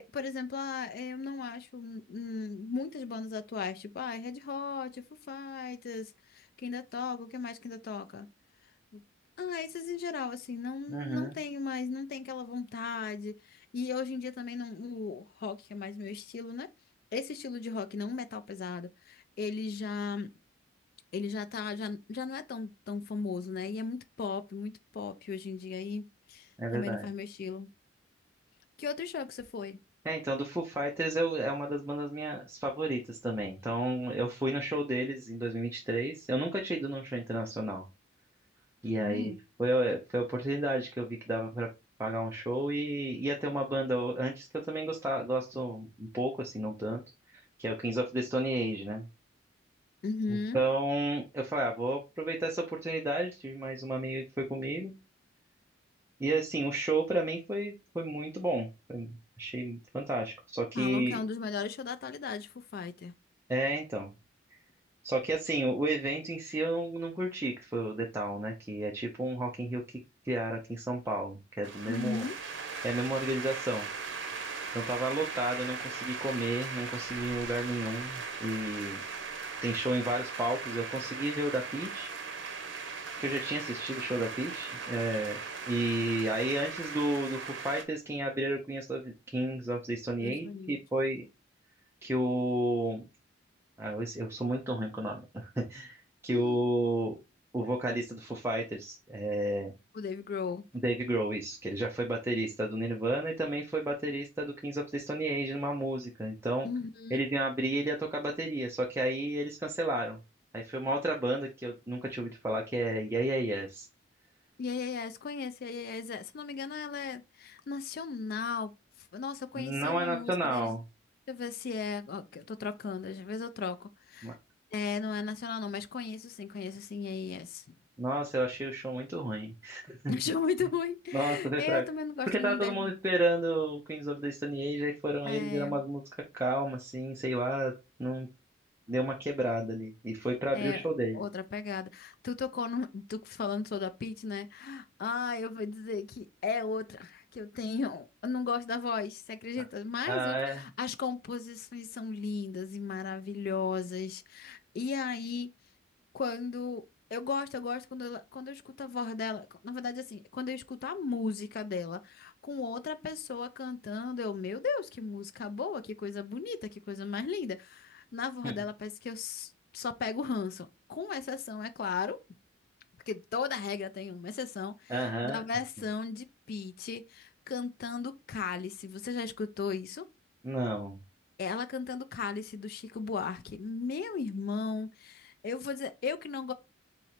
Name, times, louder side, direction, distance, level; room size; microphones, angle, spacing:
voice 1, 0.0-8.3 8.9-9.0 9.4-16.7 17.1-20.3 21.1-27.7 28.8-29.8 39.0-39.4 50.0-50.6 60.7-63.1 71.9-72.3 90.2-90.8 96.3-96.6 99.9-100.7 106.6-107.2 114.6-118.7 119.1-120.7 121.3-124.4 124.7-127.8 130.1-132.9 135.2-135.8 140.5-140.9 141.1-155.5 156.1-156.8 157.1-172.2 173.1-180.0 181.4-186.5, left 5 dB, 50° left, 0.3 m, -36 dB
voice 2, 10.9-11.4 26.6-27.1 30.0-37.8 38.8-39.3 39.6-41.7 42.0-47.0 47.6-49.1 50.3-54.9 56.2-61.2 63.5-64.1 65.0-69.8 70.2-72.3 72.8-73.9 74.7-79.0 79.6-82.1 83.2-91.3 92.0-93.1 93.8-97.2 97.5-99.7 100.8-106.7 107.1-110.2 110.5-113.9 119.6-120.8 124.2-124.3 128.0-130.1 131.1-131.8 132.3-136.0 136.3-137.7 138.0-138.3 138.9-141.2 150.1-150.6 168.4-168.5 174.9-175.4 180.4-180.9, right 1 dB, 15° right, 0.6 m, -32 dB
sound 1, 71.6-87.8, right 5 dB, 70° right, 0.9 m, -39 dB
3.8 x 3.0 x 4.1 m
head